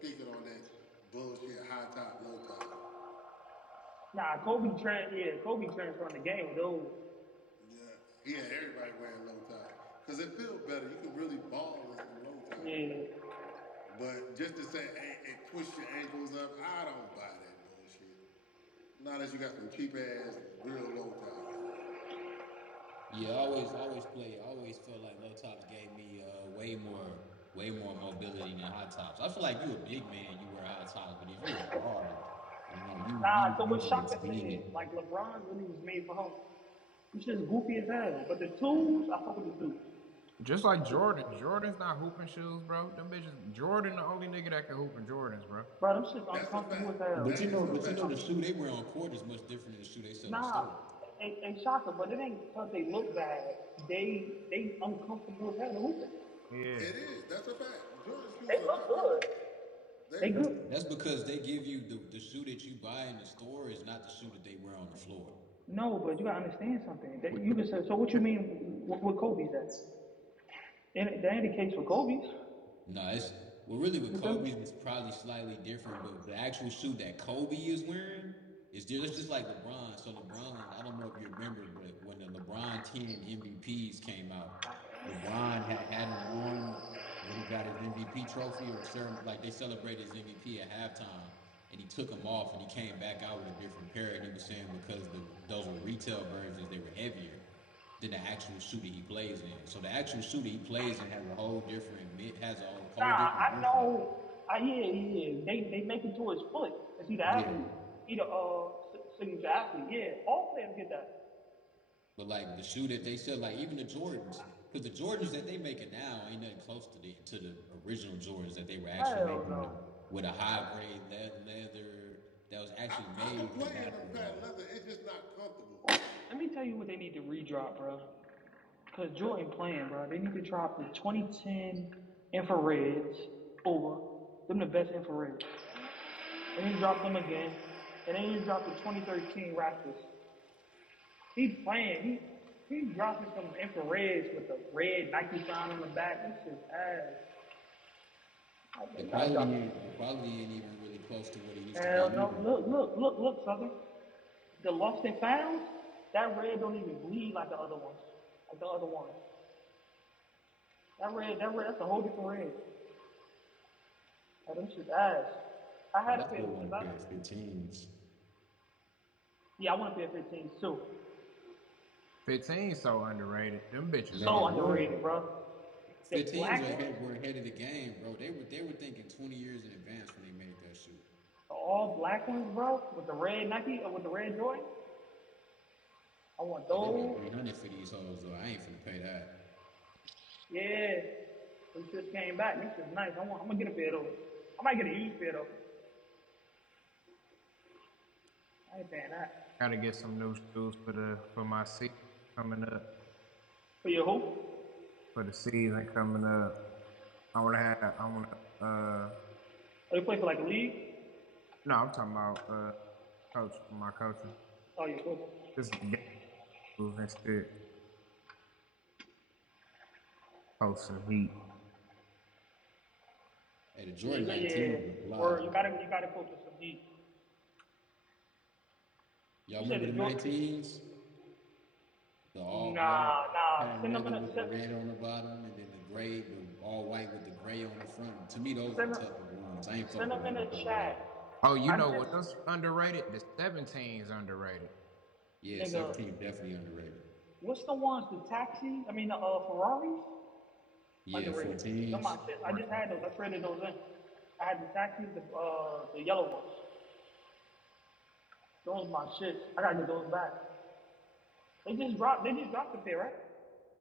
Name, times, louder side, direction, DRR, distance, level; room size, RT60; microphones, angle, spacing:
voice 1, 0.0-0.6 1.0-2.7 7.6-12.7 13.9-18.2 19.0-21.5 46.3-47.0 47.2-48.0 56.7-59.1 60.1-60.3 62.6-62.7 73.3-73.4 120.5-120.7 122.9-125.8, left 2 dB, 45° left, 5 dB, 2.2 m, -44 dB
voice 2, 2.5-6.9 9.6-10.0 12.3-14.0 20.6-23.3 28.2-28.3 28.6-28.8 30.2-31.0 31.4-36.3 37.1-39.8 45.8-47.3 50.1-50.7 51.0-56.1 56.4-56.6 58.5-59.3 60.2-60.5 64.9-65.0 65.7-69.8 70.5-72.4 74.2-74.4 75.8-76.1 80.3-81.0 81.4-81.5 82.7-83.2 84.5-89.2 97.7-98.0 100.8-100.9 103.0-104.0 104.5-106.7 107.0-107.7 108.1-108.7 109.2-111.0 119.0-119.7 125.8-126.0 126.3-128.1 128.9-131.9 132.3-133.3 133.6-134.0 134.5-139.9 140.7-140.8 141.2-142.2 142.7-148.0 148.7-149.4 151.7-153.7 154.6-155.7 156.1-158.0 158.5-159.1 161.0-162.5 164.5-165.3 165.9-166.9 169.6-170.8 171.4-171.5 174.1-175.2 176.1-176.9 181.5-184.7 186.4-187.3 190.5-191.0 191.7-194.1 194.6-195.4 197.7-197.8 198.7-199.3 203.8-204.2 207.0-207.1 209.5-209.6 209.9-210.7 214.2-214.3 214.8-215.5 216.5-216.8 220.3-220.4 224.0-224.8 225.2-226.8 229.6-230.1 231.2-231.3 232.5-234.5 237.5-238.4 238.8-241.8 245.5-245.9 247.4-250.0 251.1-251.5 251.9-253.8 254.4-256.6 258.6-260.3 261.6-263.1, right 1 dB, 5° right, 5 dB, 1.5 m, -36 dB
voice 3, 23.1-27.2 27.5-32.2 32.7-34.6 47.2-50.7 60.3-65.3 72.9-73.3 73.7-78.3 78.7-84.5 85.1-86.8 87.2-91.3 91.7-97.4 98.0-103.9 107.3-107.6 112.2-114.4 114.7-119.8 120.1-122.2 122.5-124.4 148.9-152.4 166.1-167.9 174.1-174.9 176.1-181.0 186.7-189.3 223.7-225.4 229.5-230.8 232.3-233.1 233.6-241.0 245.4-247.0 251.1-252.1, right 2 dB, 35° right, 5 dB, 1.7 m, -41 dB
voice 4, 40.4-45.7 56.5-56.9 67.3-67.4 172.3-174.4 190.1-190.4 199.6-201.9 202.4-202.8 205.2-206.5 207.3-208.3 208.6-209.1 211.6-212.7 213.3-214.3 215.6-216.0 216.8-217.5 220.6-221.3 241.4-244.7 252.5-252.8, right 5 dB, 80° right, 13 dB, 0.8 m, -35 dB
25.5 x 22.0 x 6.4 m, 2.2 s
head